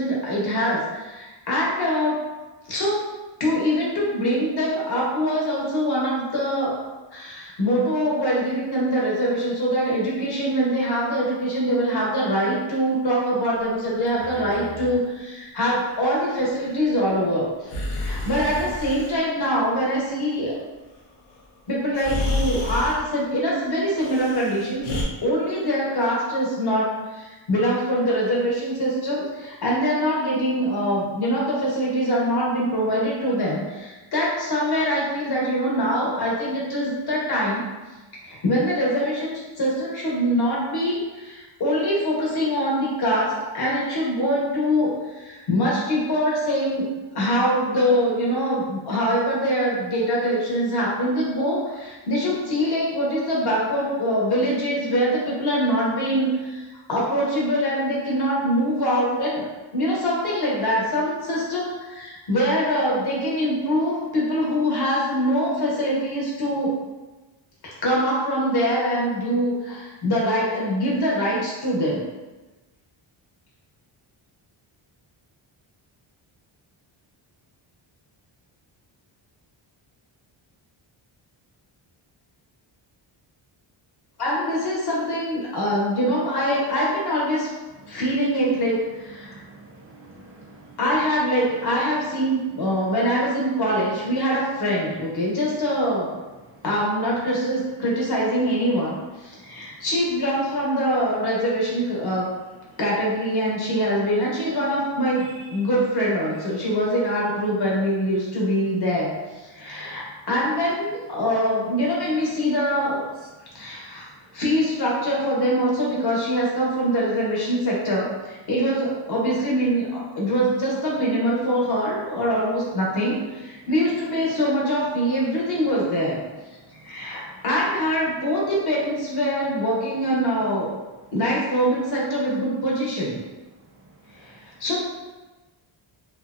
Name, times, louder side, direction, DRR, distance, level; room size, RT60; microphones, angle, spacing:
voice 1, 0.0-2.2 2.7-3.0 3.4-6.8 7.1-20.6 21.7-25.0 25.2-37.6 38.2-46.9 47.1-59.5 59.7-66.7 67.6-72.0 84.2-87.5 87.9-89.4 90.8-96.1 96.6-98.9 99.2-102.3 102.8-113.0 113.5-126.2 126.8-130.7 131.1-133.2 134.1-134.8, equal, 50° left, -4 dB, 0.9 m, -23 dB
Breathing, 14.1-15.0 17.7-19.2 21.3-21.4 21.9-23.0 23.9-25.0, left 2 dB, 90° left, 0.6 m, -30 dB
voice 2, 89.2-90.8 102.7-102.8 105.3-105.4, right 3 dB, 30° right, -3 dB, 0.4 m, -46 dB
2.7 x 2.1 x 2.3 m, 1.2 s
cardioid pair, 115°, 50 cm